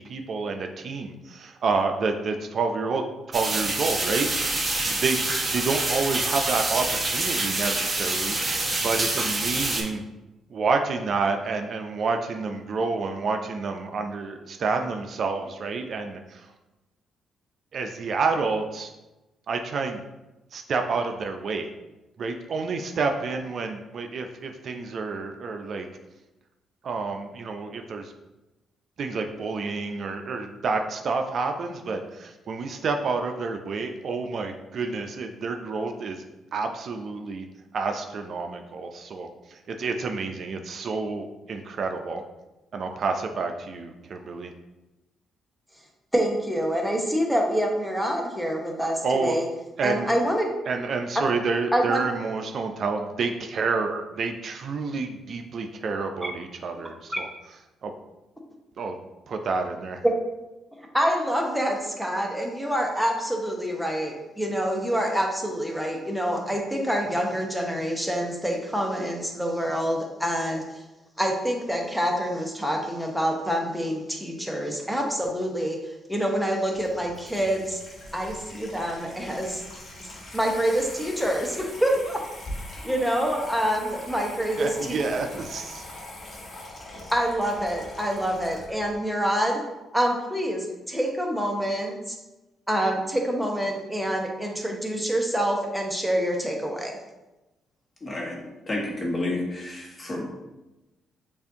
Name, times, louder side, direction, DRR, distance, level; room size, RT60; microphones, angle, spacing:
voice 1, 0.0-3.0 3.3-10.0 10.5-16.5 17.7-18.9 19.5-20.0 20.5-21.7 22.2-25.9 26.8-28.1 29.0-36.2 36.5-37.5 37.7-42.2 42.7-44.5 49.0-49.4 49.8-50.1 50.7-57.3 57.8-57.9 58.8-59.0 59.3-60.0 84.6-85.8, right 4 dB, 55° right, 5 dB, 0.4 m, -29 dB
sound 1, 3.3-9.8, right 2 dB, 25° right, 1.2 m, -26 dB
voice 2, 46.1-49.5 49.8-50.5 51.7-52.0 57.1-57.2 60.9-70.8 71.2-75.8 76.1-77.8 78.1-79.6 80.3-82.2 82.8-85.0 87.0-89.6 89.9-92.2 92.7-96.9, equal, ahead, 0 dB, 0.9 m, -26 dB
Water tap faucet / Sink (filling or washing), 76.7-88.9, left 1 dB, 50° left, 1.1 m, -42 dB
voice 3, 98.0-100.2, left 2 dB, 30° left, -1 dB, 1.2 m, -30 dB
6.8 x 2.5 x 2.7 m, 1.0 s
cardioid pair, 90°, 0 cm